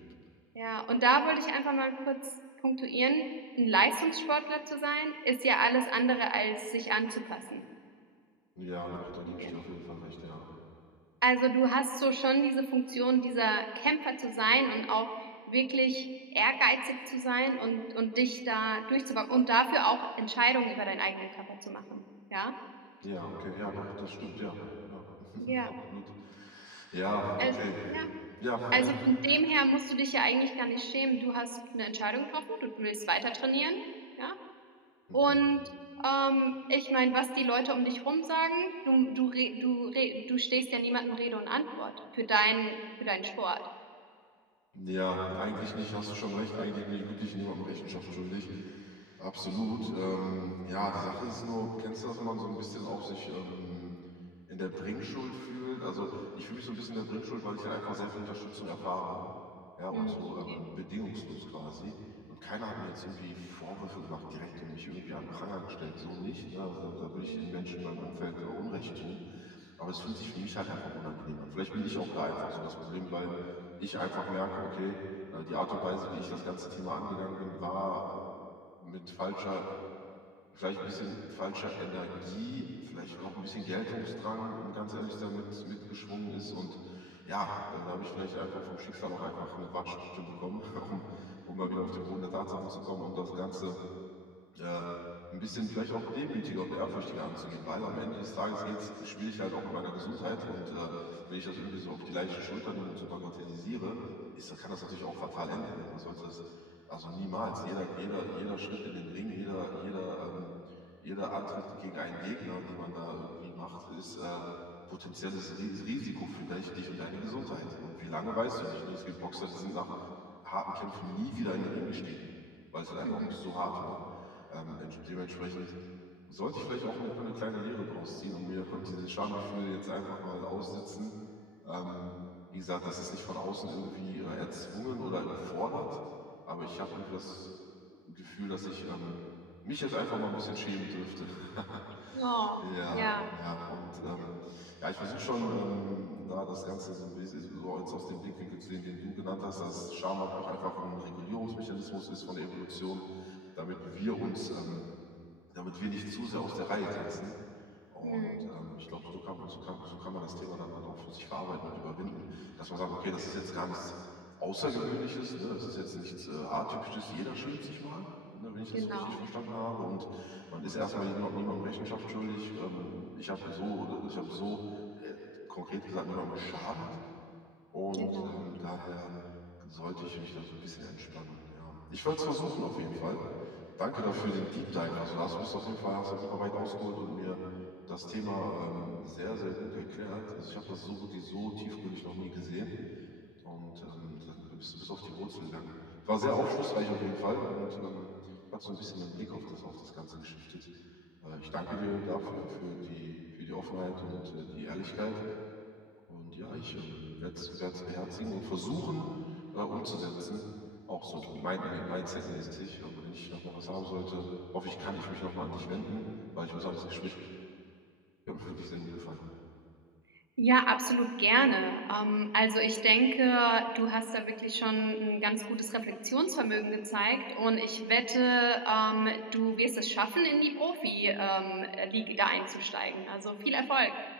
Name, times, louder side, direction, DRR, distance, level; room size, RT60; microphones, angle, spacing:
voice 1, 0.5-2.2 2.6-3.3 3.6-7.7 9.3-9.5 11.2-16.1 16.3-22.0 22.3-22.5 25.4-25.7 27.4-27.5 27.9-28.1 28.7-33.8 34.2-34.4 35.1-35.6 36.0-42.8 43.0-43.6 59.9-60.6 67.2-67.5 91.6-91.9 123.0-123.3 142.1-142.6 142.9-143.2 158.0-158.5 168.7-169.3 178.0-178.3 220.4-233.9, right 4 dB, 85° right, 9 dB, 0.8 m, -29 dB
voice 2, 8.6-10.5 23.0-24.6 24.9-27.9 28.4-29.0 29.3-29.4 35.1-35.4 44.7-53.9 54.5-59.2 59.8-61.9 62.3-74.9 75.3-78.3 78.8-79.6 80.5-93.8 94.5-94.8 95.3-103.9 104.4-106.6 106.9-114.4 114.9-120.1 120.4-122.3 122.7-125.7 126.3-131.1 131.6-132.1 132.5-136.0 136.5-137.7 138.0-139.1 139.6-143.1 143.3-154.8 155.5-157.3 157.9-163.9 164.4-168.1 168.3-175.2 175.5-176.9 177.7-179.1 179.6-187.4 187.9-193.1 193.4-200.6 201.2-205.1 206.1-210.4 210.9-214.2 214.5-216.0 216.4-217.2 218.3-219.2, equal, 75° left, -2 dB, 5.8 m, -39 dB
28.5 x 26.5 x 4.3 m, 2.1 s
figure-of-eight pair, 55°, 12 cm